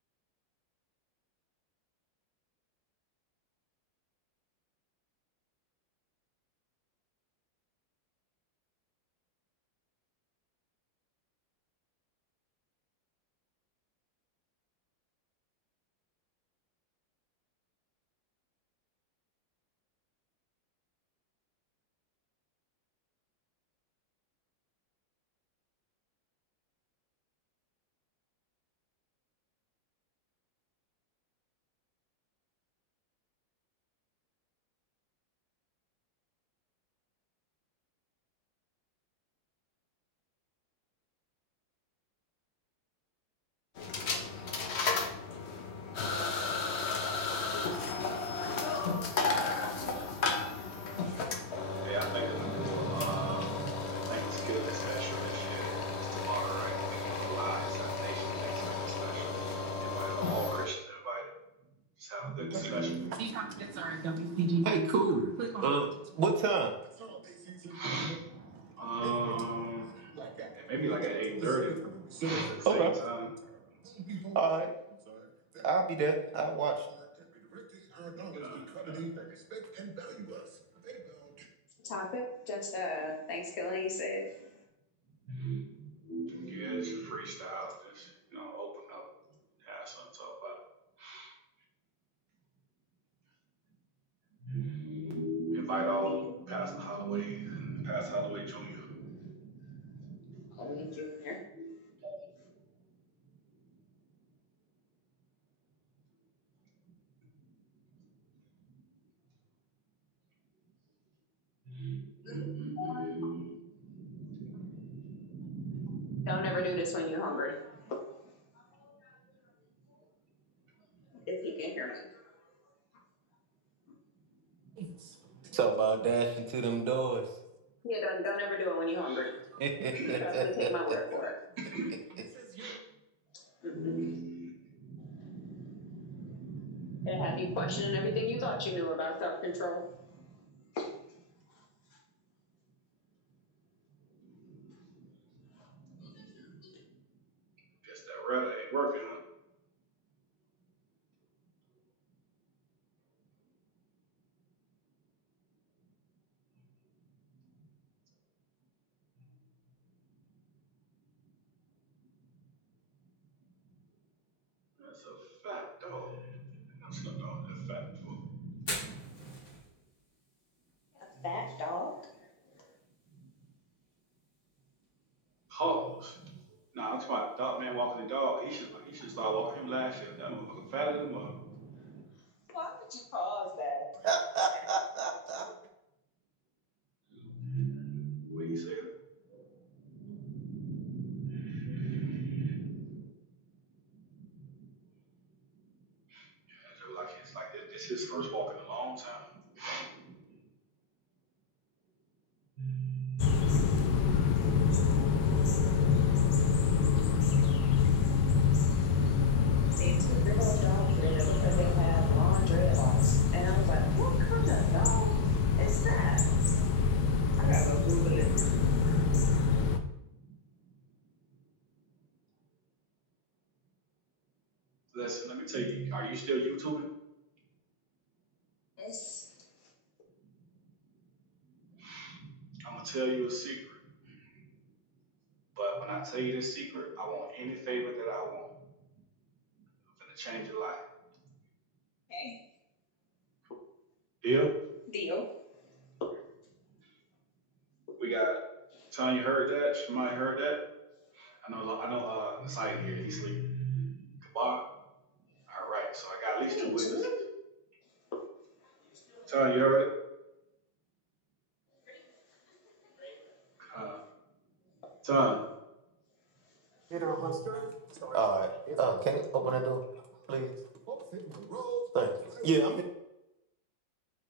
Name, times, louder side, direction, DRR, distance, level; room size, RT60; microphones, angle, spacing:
sound 1, 43.8-60.7, left 4 dB, 50° left, 0.8 m, -34 dB
voice 1, 51.8-53.8 54.1-61.2 62.1-63.1 67.7-68.2 68.8-70.1 70.6-71.7 72.2-73.3 78.3-79.0 85.3-89.0 89.7-90.5 91.0-91.3 94.4-100.6 101.5-101.7 102.0-102.2 111.7-113.6 113.9-116.6 129.1-129.2 129.9-130.2 131.7-131.9 132.6-132.8 133.7-134.5 134.9-138.2 144.5-144.6 146.0-146.1 147.8-149.2 164.8-165.2 165.4-169.3 175.5-176.4 176.7-182.0 187.1-188.9 189.3-189.4 189.9-193.1 194.2-194.3 196.1-199.2 199.6-200.1 202.6-204.9 224.9-226.9 231.8-233.8 234.1-234.2 235.6-238.4 240.2-240.8 244.2-244.5 248.0-248.4 248.9-250.6 251.2-253.9 254.4-254.6 255.5-256.8 259.3-259.9 263.6-264.0 265.0-265.4, right 3 dB, 65° right, 0 dB, 2.1 m, -36 dB
voice 2, 62.5-72.9 73.2-73.3 73.8-74.7 75.1-75.3 75.5-77.1 77.3-80.5 80.8-81.5 124.8-125.1 125.4-127.3 129.6-131.0 131.6-132.0 132.3-132.8 184.0-185.5 266.9-269.8 270.3-270.5 270.9-272.8, right 4 dB, 85° right, 5 dB, 1.8 m, -33 dB
voice 3, 81.8-84.6 96.0-96.3 100.6-101.4 112.3-112.4 112.8-113.1 116.3-118.3 118.8-119.1 121.1-122.3 127.8-129.3 130.2-131.3 133.6-134.1 137.0-139.8 140.7-140.9 141.6-141.7 145.6-145.7 146.0-146.3 146.6-146.8 170.9-172.7 182.5-183.9 209.8-216.7 217.4-218.5 228.8-229.5 242.1-242.4 244.9-245.3 248.7-249.0 256.5-257.2 261.9-262.0 262.5-262.6 262.8-263.3, left 2 dB, 75° left, 0 dB, 2.1 m, -36 dB
Fire, 168.5-182.4, left 1 dB, 35° left, 2.6 m, -50 dB
sound 2, 203.2-219.8, left 5 dB, 90° left, 1.5 m, -26 dB
8.2 x 4.8 x 3.1 m, 0.86 s
omnidirectional pair, 2.2 m